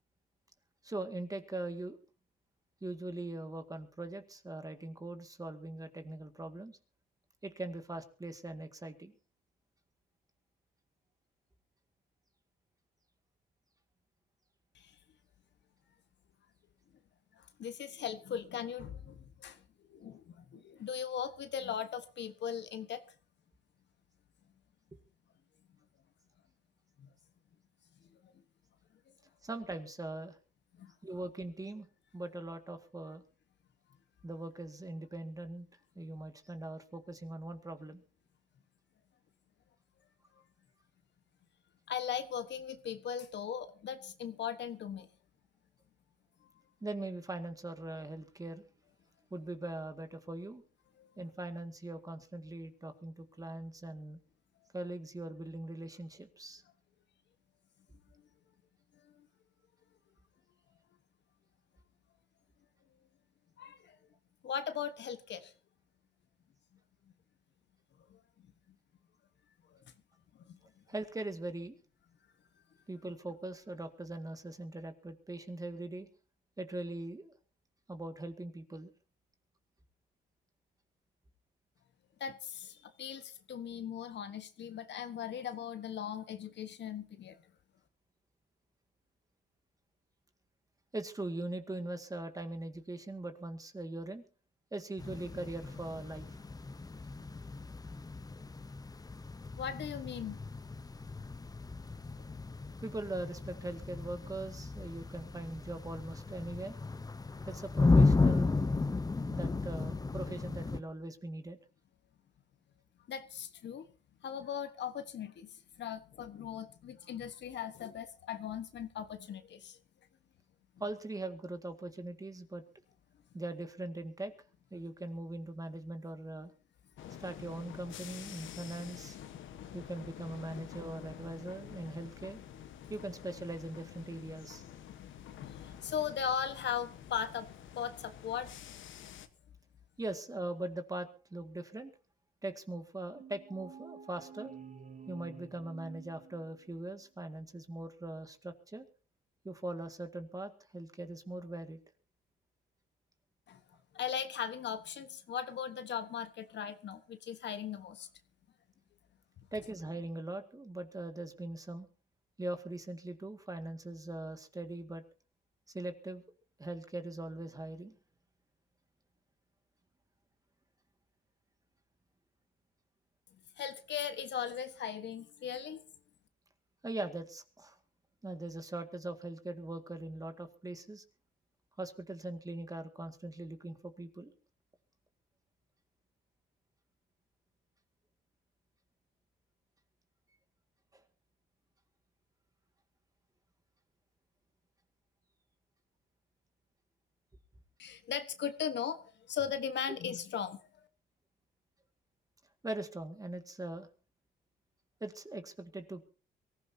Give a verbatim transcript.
So in tech, uh, you usually uh, work on projects, uh, writing codes, solving uh, technical problems. It can be fast paced and exciting. This is helpful. Can you do you work with a lot of people in tech? Sometimes uh, you work in team, but a lot of uh, the work is independent. You might spend hours focusing on one problem. I like working with people though. That's important to me. Then maybe finance or uh, healthcare would be be- better for you. In finance, you're constantly talking to clients and colleagues. You are building relationships. What about healthcare? Healthcare is very people focused. The doctors and nurses interact with patients every day. It really about helping people. That appeals to me more honestly, but I'm worried about the long education period. It's true. You need to invest uh, time in education, but once uh, you're in, it's usually career for life. What do you mean? People uh, respect healthcare workers. Uh, you can find job almost anywhere. It's a professional that uh, profession that will always be needed. That's true. How about opportunities for, for growth? Which industry has the best advancement opportunities? All three have growth opportunities, but they are different in tech. You can move into management or uh, start your own company. In finance, you can become a manager or advisor. In healthcare, you can specialize in different areas. So they all have path up, paths upward. Yes, uh, but the path look different. Techs move, uh, tech move uh, faster. You might become a manager after a few years. Finance is more uh, structure. You follow a certain path. Healthcare is more varied. I like having options. What about the job market right now, which is hiring the most? Tech is hiring a lot, but uh, there's been some layoff recently too. Finance is uh, steady but selective. Healthcare is always hiring. Healthcare is always hiring. Really? Uh, yeah, that's uh, there's a shortage of healthcare worker in lot of places. Hospitals and clinic are constantly looking for people. That's good to know. So the demand is strong. Very strong, and it's uh, it's expected to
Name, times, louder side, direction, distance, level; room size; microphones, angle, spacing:
voice 1, 0.8-2.0 2.8-6.8 7.4-9.1 29.4-30.4 31.0-31.9 32.1-33.2 34.2-35.7 36.0-38.0 46.8-48.6 49.3-50.6 51.2-54.2 54.7-56.6 70.9-71.8 72.9-76.1 76.6-77.3 77.9-78.9 90.9-94.2 94.7-96.4 102.8-106.8 107.5-108.5 109.3-111.6 120.8-122.6 123.3-124.3 124.7-126.5 127.2-129.2 129.7-132.4 132.9-134.6 140.0-141.9 142.4-144.5 145.1-148.8 149.4-151.8 159.5-161.9 162.4-165.0 165.7-166.2 166.6-168.0 176.8-177.8 178.2-181.0 181.8-184.3 190.9-191.0 202.6-203.9 205.0-206.0, right 2 dB, 15° right, 2.0 m, -41 dB
voice 2, 17.4-19.6 19.9-23.0 27.0-27.1 28.2-28.3 30.8-30.9 41.9-45.1 51.0-51.1 59.0-59.3 63.6-64.0 64.4-65.5 68.1-68.5 69.7-69.8 70.5-70.6 82.2-87.4 99.6-100.4 113.1-113.9 114.2-119.8 135.0-137.5 137.7-138.5 153.5-153.6 153.9-158.1 173.6-175.8 197.8-199.0 199.3-200.7, left 8 dB, 60° left, 1.3 m, -38 dB
sound 1, 95.0-110.8, left 3 dB, 20° left, 0.8 m, -33 dB
sound 2, 127.0-139.3, left 10 dB, 80° left, 1.2 m, -49 dB
sound 3, 143.1-146.8, right 7 dB, 35° right, 1.4 m, -51 dB
23.0 x 15.0 x 2.8 m
cardioid pair, 90°, 20 cm